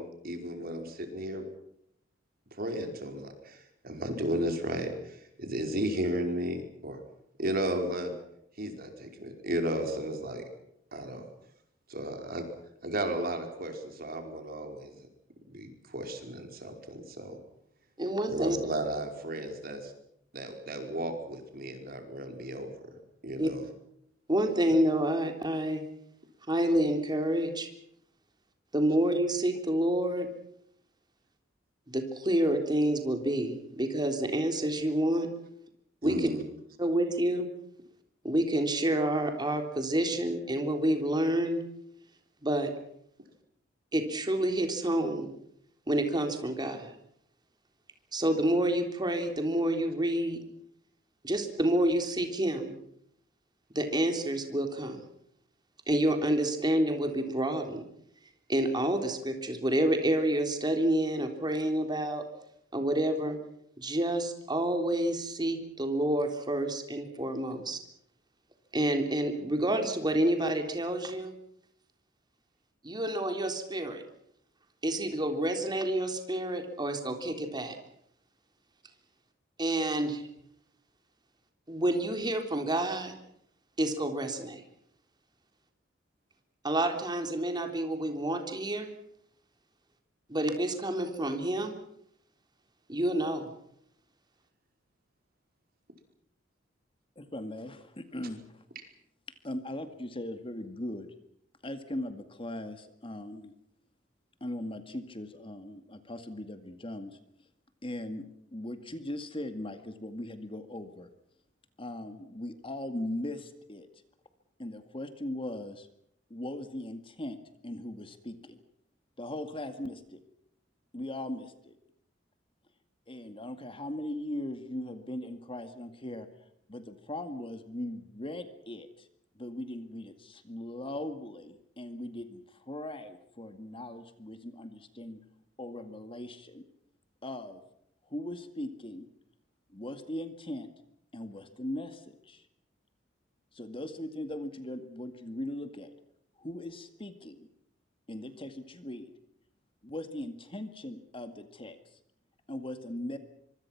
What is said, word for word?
even when I'm sitting here praying to him, like, am I doing this right? Is, is he hearing me? Or, you know, uh, he's not taking it, you know, so it's like, I don't. So I, I got a lot of questions, so I'm going to always be questioning something. So and one thing, I'm glad I have friends that's, that, that walk with me and not run me over, you know. One thing, though, I, I highly encourage, the more you seek the Lord, the clearer things will be, because the answers you want, we mm-hmm. can go with you. We can share our, our position and what we've learned, but it truly hits home when it comes from God. So the more you pray, the more you read, just the more you seek him, the answers will come. And your understanding will be broadened in all the scriptures, whatever area you're studying in or praying about or whatever, just always seek the Lord first and foremost. And, and regardless of what anybody tells you, you'll know in your spirit, it's either going to resonate in your spirit or it's going to kick it back. And when you hear from God, it's going to resonate. A lot of times it may not be what we want to hear, but if it's coming from him, you'll know. If I may, um, I like what you said. It's very good. I just came out of a class um, under one of my teachers, um, Apostle B W Jones, and what you just said, Mike, is what we had to go over. Um, we all missed it, and the question was, what was the intent and who was speaking? The whole class missed it. We all missed it. And I don't care how many years you have been in Christ, I don't care. But the problem was we read it, but we didn't read it slowly, and we didn't pray for knowledge, wisdom, understanding, or revelation of who was speaking, what's the intent, and what's the message. So those three things I want you to, want you to really look at. Who is speaking in the text that you read? What's the intention of the text? And what's the message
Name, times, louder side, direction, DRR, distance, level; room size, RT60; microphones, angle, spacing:
voice 1, 0.0-1.4 2.5-7.0 7.4-8.1 8.6-10.4 10.9-11.2 11.9-12.5 12.8-14.9 15.5-17.4 18.3-19.9 20.3-22.9 23.2-23.7 36.0-36.4, right 1 dB, 50° right, 5 dB, 5.1 m, -34 dB
voice 2, 18.0-18.6 23.4-23.5 24.3-25.8 26.5-27.7 28.7-30.3 31.9-35.3 36.0-36.3 36.8-37.5 38.2-41.6 42.4-42.7 43.9-45.3 45.9-46.9 48.1-50.4 51.2-52.7 53.8-55.0 55.9-57.8 58.5-62.2 62.7-63.4 63.8-67.8 68.7-71.3 72.8-74.0 74.8-77.8 79.6-80.3 81.7-83.2 83.8-84.6 86.6-88.9 90.3-91.7 92.9-93.5, right 1 dB, 25° right, 5 dB, 3.6 m, -28 dB
voice 3, 97.2-98.6 99.4-101.1 101.6-103.5 104.4-107.2 107.8-111.1 111.8-113.9 114.6-115.9 116.3-117.4 117.6-118.6 119.2-120.2 120.9-121.8 123.1-126.3 126.7-129.1 129.4-135.2 135.6-136.6 137.2-137.6 138.0-139.1 139.7-140.7 141.1-142.5 143.5-145.9 146.4-147.5 148.1-149.1 149.8-152.0 152.5-153.2, left 1 dB, 30° left, 9 dB, 2.0 m, -39 dB
25.0 x 25.0 x 6.0 m, 0.72 s
head